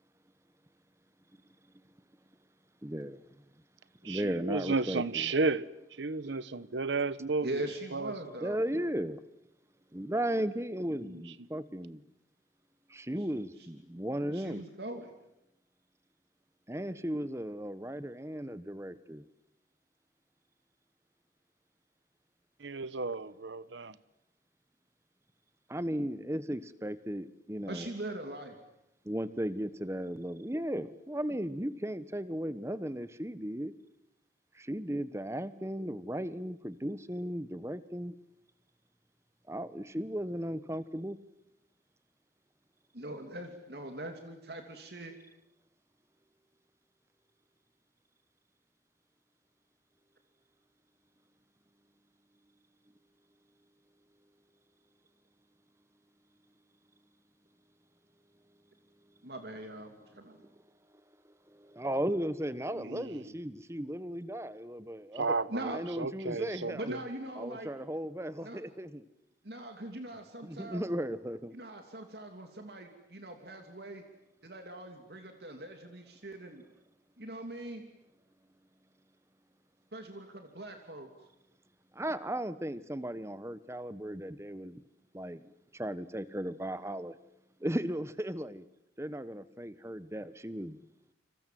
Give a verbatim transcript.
Yeah. She They're was in some shit. She was in some good ass movies. Yeah, she was. Hell yeah. Diane Keaton was fucking. She was one of them. She was going. And she was a, a writer and a director. Years old, bro. Damn. I mean, it's expected, you know. But she led a life. Once they get to that level. Yeah. I mean, you can't take away nothing that she did. She did the acting, the writing, producing, directing. She wasn't uncomfortable. No, no allegedly type of shit. My bad, y'all. Oh, I was gonna say not allegedly. She she literally died, but uh, no, I know what okay, you were saying. So, but no, you know, I was like, trying to hold back. No, no, cause you know how sometimes, right, like, you know how sometimes when somebody you know pass away, they like to always bring up the allegedly shit, and you know what I mean. Especially when it comes to black folks. I I don't think somebody on her caliber that they would like try to take her to Valhalla. You know what I'm saying? Like they're not gonna fake her death. She was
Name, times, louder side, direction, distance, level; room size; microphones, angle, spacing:
voice 1, 2.8-3.2 4.0-5.3 8.4-9.2 9.9-12.0 12.9-14.6 16.7-19.2 25.7-27.9 29.0-33.7 34.5-38.1 39.5-41.2 60.2-60.6 61.5-65.3 65.6-66.9 67.4-69.0 70.4-71.5 81.9-84.8 85.1-87.2 87.6-88.7 89.0-90.8, right 1 dB, 15° right, 1.1 m, -36 dB
voice 2, 4.0-5.7 6.0-7.6 7.9-8.1 11.0-11.2 22.6-24.0 62.7-63.1 65.1-67.0, right 3 dB, 85° right, 1.1 m, -33 dB
voice 3, 7.4-8.6 14.3-15.1 27.6-28.6 42.9-45.1 59.2-60.4 65.5-65.8 66.7-67.7 68.4-68.6 69.5-70.9 71.5-74.0 74.4-76.6 77.2-77.8 79.9-81.1, right 1 dB, 60° right, 3.0 m, -41 dB
29.5 x 26.5 x 7.7 m
head